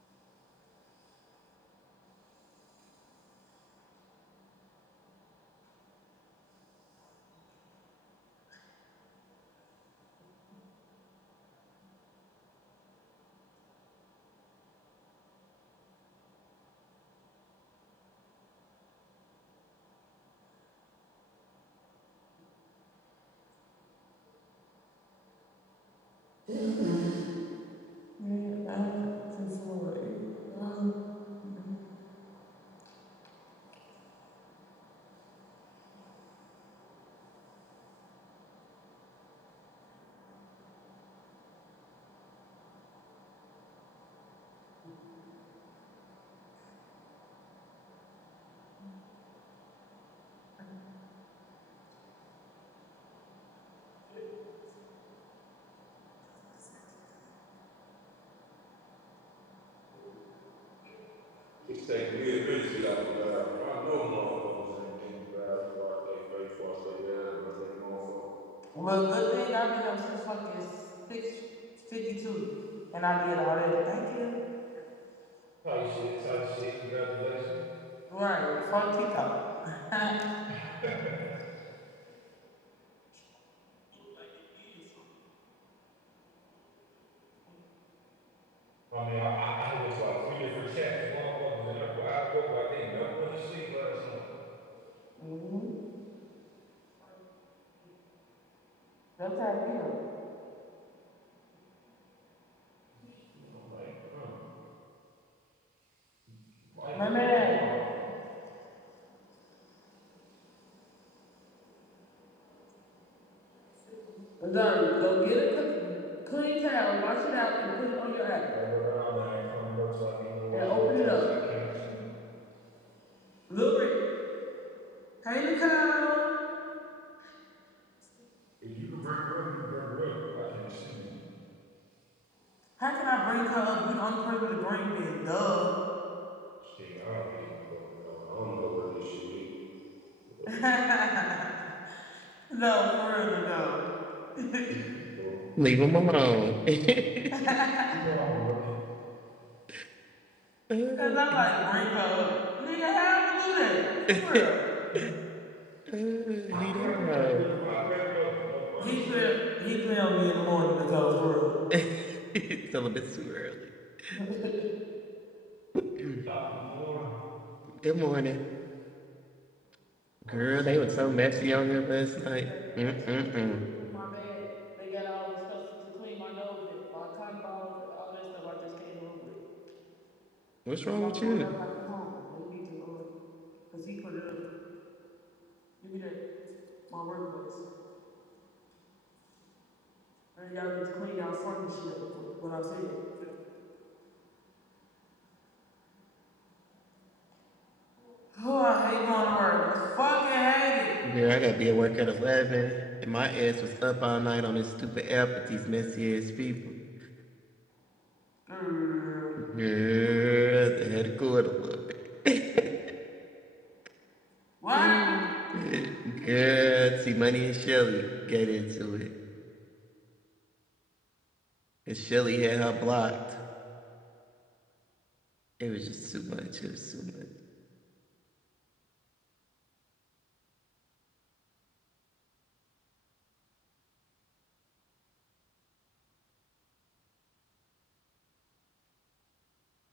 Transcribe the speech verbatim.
He's saying we really see that with that. I know motherfuckers ain't in bad for they face for us, so yeah, but they motherfuckers. Well, good thing I've been up since fucking six fifty-two, and I did all that. Thank you. Type shit, type shit, congratulations. Right, fuck TikTok. I mean, I, I, I was like three different chats, motherfuckers, and I, I woke up, I think, never went to sleep last night. Mm-hmm. That's how I feel. I'm like, huh. My man. Done. Go get a clean towel, wash it out, and put it on your apple. And open it up. Lil Rick. Hey, Nicole. If you can bring her up, you can bring her up. I can't see you. How can I bring her up? You're the only person to bring me. Duh. Shit, I don't know what this shit is. No, for real, no. Leave him alone. Cause I'm like, bring her. Nigga, how do that? He don't know. He cleared he clear on me in the morning to go for real. Still a bit too early. Good morning. Girl, they were so messy on here last night. Mm-mm-mm. My bad. They got all this stuff to clean my nose with, my cotton balls, all that stuff I just came home with. What's wrong with you? Because he put it up. Give me that. My work books. And y'all need to clean y'all fucking shit up, what I said. Oh, I hate going to work. I fucking hate it. Yeah, I gotta be at work at eleven, and my ass was up all night on this stupid app with these messy ass people. Mm. Yeah, they had to go it a little bit. What? Yeah, see, Money and Shelly get into it. And Shelly had her blocked. It was just too much. It was too much.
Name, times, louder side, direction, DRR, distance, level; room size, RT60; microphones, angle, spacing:
voice 1, 26.5-27.3 61.6-68.3 75.6-77.6 80.5-81.3 88.9-94.2 103.3-104.4 106.7-108.1 118.5-122.0 128.6-131.2 136.6-139.5 140.4-140.6 144.7-145.4 147.9-148.8 156.5-159.3 166.3-167.2 170.2-171.6, right 1 dB, 50° right, -5 dB, 5.0 m, -34 dB
voice 2, 28.2-30.9 31.4-32.0 32.6-33.0 33.7-33.8 34.2-34.3 35.8-36.1 40.3-40.4 40.7-40.8 43.7-43.8 44.3-44.4 44.8-45.5 45.9-46.0 46.5-46.7 47.0-47.5 48.2-48.3 48.8-48.9 50.6-51.1 52.2-52.3 53.1-53.2 54.1-54.3 54.7-54.8 55.3-55.4 56.5-56.8 57.2-57.3 59.9-61.0 61.5-61.6 68.7-70.7 71.1-71.4 71.9-72.5 72.9-74.4 78.1-79.3 79.6-80.2 82.1-82.2 83.9-84.3 84.6-84.8 87.5-87.6 95.2-95.7 97.0-97.2 99.2-99.9 103.0-103.1 106.9-107.5 113.9-116.0 116.3-118.5 120.5-121.3 123.5-124.1 125.2-126.3 127.2-127.3 132.8-135.8 140.5-141.5 141.9-143.9 144.4-144.8 147.3-148.0 150.9-154.6 156.8-157.1 158.8-161.6 164.1-164.5 172.3-174.5 174.8-179.4 180.9-183.1 183.7-184.4 185.8-186.2 186.9-187.5 190.4-193.3 198.0-201.0 208.5-209.5 214.6-215.2 216.1-216.3, left 1 dB, 15° left, -1 dB, 6.5 m, -30 dB
voice 3, 145.6-147.3 149.7-149.9 150.7-151.5 154.1-154.5 154.9-155.1 155.9-157.4 161.7-163.7 164.0-164.2 165.7-166.3 167.8-168.4 170.3-172.5 172.8-173.6 180.7-181.5 201.0-206.8 209.4-211.8 212.2-212.6 214.8-219.1 221.9-223.4 225.6-227.3, right 1 dB, 5° right, 4 dB, 1.8 m, -28 dB
28.0 x 26.5 x 7.9 m, 2.6 s
head